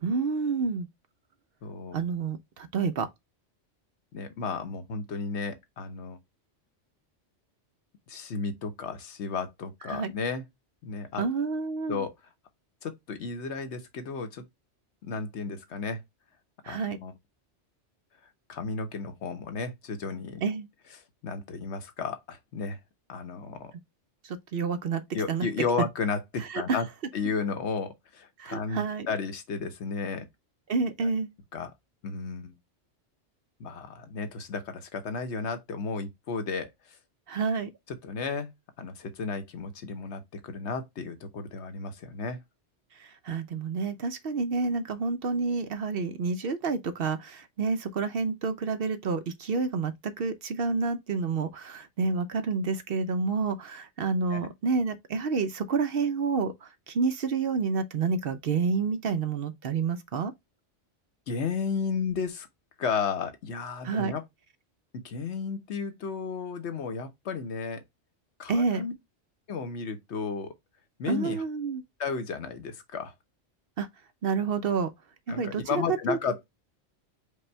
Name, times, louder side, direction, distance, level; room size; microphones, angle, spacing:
voice 1, 0.0-0.9 1.9-3.1 9.9-10.1 11.2-12.0 16.6-17.0 20.4-20.7 24.2-25.0 25.3-25.5 26.5-26.6 28.4-29.1 30.7-31.3 37.3-37.7 43.2-60.3 63.8-64.1 68.5-68.9 71.1-71.8 73.8-73.9 74.2-74.9 75.3-75.6 76.1-76.2, right 4 dB, 60° right, 0.8 m, -29 dB
voice 2, 1.6-2.0 4.1-6.2 8.1-10.4 10.8-11.2 11.9-12.1 12.8-14.4 15.0-16.0 16.7-17.1 18.5-20.4 21.2-22.8 23.1-23.7 25.1-26.9 27.1-30.3 31.0-31.1 31.5-31.7 32.0-32.5 33.6-36.7 38.0-38.5 38.8-42.4 54.3-54.5 61.3-62.5 62.8-64.2 64.9-67.8 68.4-68.9 69.5-70.5 71.0-71.4 72.0-73.1 75.3-76.4, left 5 dB, 70° left, 1.1 m, -33 dB
5.2 x 2.2 x 4.3 m
omnidirectional pair, 1.2 m